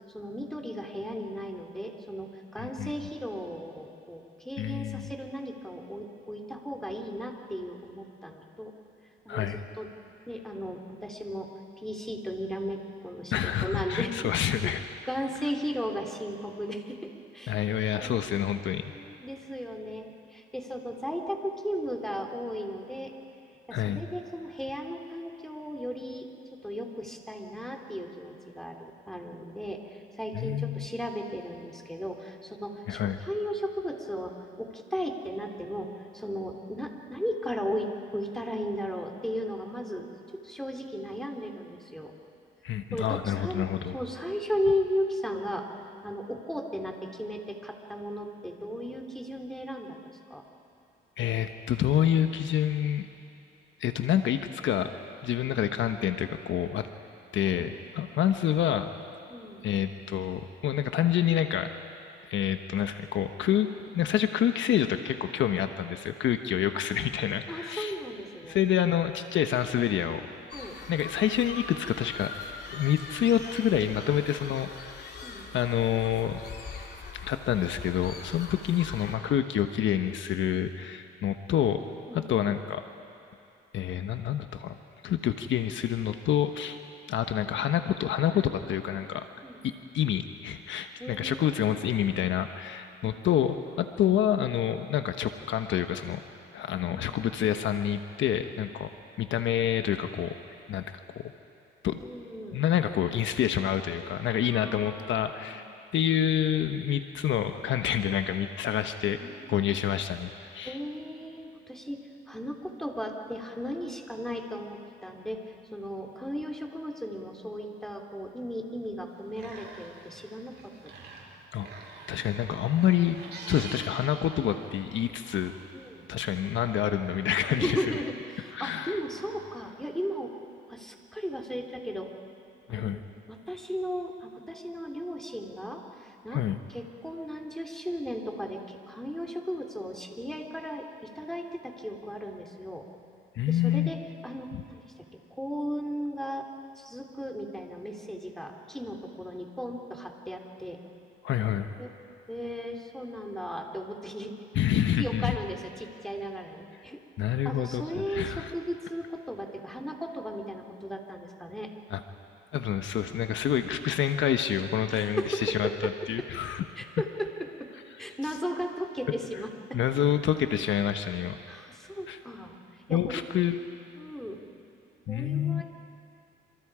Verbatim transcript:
その緑が部屋にないので、その眼性疲労を軽減させる何かを置いた方がいいなっていう思ったのと、はい、ずっと、ね、あの私も ピーシー とにらめっこの仕事なんでそうですよね眼性疲労が深刻であ、いやそうですよね、本当にですよね。でその在宅勤務が多いので、それでその部屋の環境をよりちょっと良くしたいなっていう気持ちがある、あるんで、最近ちょっと調べてるんですけど、その観葉植物を置きたいってなっても、そのな何から置い、置いたらいいんだろうっていうのがまずちょっと正直悩んでるんですよ。うん、あ、なるほどなるほど。そう、最初にゆきさんがあの置こうってなって決めて買ったものってどういう基準で選んだんですか？えー、っとどういう基準、えー、っとなんかいくつか自分の中で観点というかこうあって、まずは、うん、えー、っともうなんか単純になんかえー、っとなんですかね、こう空なんか最初空気清浄とか結構興味あったんですよ。空気を良くするみたいな。あ、そうなんですね。それであのちっちゃいサンスベリアを、うん、なんか最初にいくつか確かみっつよっつぐらいまとめてそのあのー、買ったんですけど、その時にその、まあ、空気をきれいにするのと、あとはなんか、えー、な、なんだったかな、空気をきれいにするのと、あとなんか花言葉、花言葉というかなんかい意味なんか植物が持つ意味みたいなのと、あとはあのなんか直感というか、そのあの植物屋さんに行ってなんか見た目というかこうなんていうかこうとなんかこうインスピレーションが合うというか、なんかいいなと思ったっていうみっつの観点でなんかみっつ探して購入しましたね。えー、私花言葉って花にしかないと思ってたんで、その観葉植物にもそういったこう意味意味が込められてるって知らなかったです。あ、確かになんかあんまりそうですね、確か花言葉って言いつつ、確かになんであるんだみたいな感じですよねあ、でもそうか、いや今あすっかり忘れてたけど、はい、私のあ私の両親がなん、はい、結婚何十周年とかで観葉植物を知り合いからいただいてた記憶あるんですよ。でそれであの何でしたっけ、幸運が続くみたいなメッセージが木のところにポンと貼ってあって、はいはい、ええー、そうなんだって思って記憶あるんですよ、ちっちゃいながらになるほど。それ植物言葉っていうか花言葉みたいなことだったんですかね。あ、多分そうです。なんかすごい伏線回収をこのタイミングでしてしまったっていう謎が解けてしまった謎を解けてしまいましたね今。そうか。いや、服、うん、これは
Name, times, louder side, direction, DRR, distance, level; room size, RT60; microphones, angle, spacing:
voice 1, 0.1-8.7 9.3-9.9 10.3-11.5 11.8-13.3 13.6-14.2 15.1-17.6 17.9-18.2 18.9-23.1 23.7-26.3 26.6-35.9 36.1-40.1 40.4-42.1 42.9-43.7 43.9-45.7 46.0-50.4 54.6-54.9 57.5-57.7 59.3-59.7 67.5-68.6 70.5-70.8 75.2-75.5 82.1-82.3 89.4-89.7 91.0-91.5 93.0-93.2 96.8-97.1 102.0-102.6 104.5-105.6 108.8-109.5 110.6-112.0 112.3-115.4 115.7-120.9 125.7-126.1 127.5-130.3 130.7-132.1 132.7-133.0 133.3-136.4 136.7-142.9 143.5-144.8 145.4-146.4 146.8-150.8 151.8-151.9 152.3-154.3 155.0-161.7 164.9-165.9 166.8-167.3 167.6-167.7 168.0-169.8 171.5-173.2 174.0-174.4 175.1-175.6, equal, ahead, 1 dB, 3.5 m, -36 dB
voice 2, 2.6-2.9 4.6-5.1 9.3-9.6 13.3-14.8 17.5-18.8 23.7-24.0 30.3-30.9 32.9-33.2 42.6-43.9 51.2-53.1 53.8-54.9 55.2-56.9 57.3-58.9 59.6-61.7 62.2-67.9 68.5-70.2 70.9-72.3 72.7-75.1 75.5-76.4 77.2-81.8 82.1-82.8 83.7-84.8 85.0-86.8 87.1-89.2 89.6-96.2 96.5-98.9 99.2-100.3 100.7-101.2 101.8-102.0 102.5-105.6 105.9-109.2 109.5-110.8 121.5-121.7 122.1-123.2 123.5-125.5 126.1-127.8 128.5-129.0 132.7-133.0 136.3-136.6 143.4-143.9 144.5-144.6 151.2-151.7 154.5-155.4 157.2-158.5 161.9-162.0 162.5-166.6 169.7-171.4 172.1-172.2 172.9-173.7 175.1-175.6, left 10 dB, 75° left, 8 dB, 1.1 m, -28 dB
sound 1, 70.5-79.2, left 4 dB, 55° left, 3.2 m, -42 dB
sound 2, 119.1-129.9, right 3 dB, 55° right, 5.4 m, -48 dB
29.0 x 27.0 x 5.0 m, 2.7 s
cardioid pair, 90°, 20 cm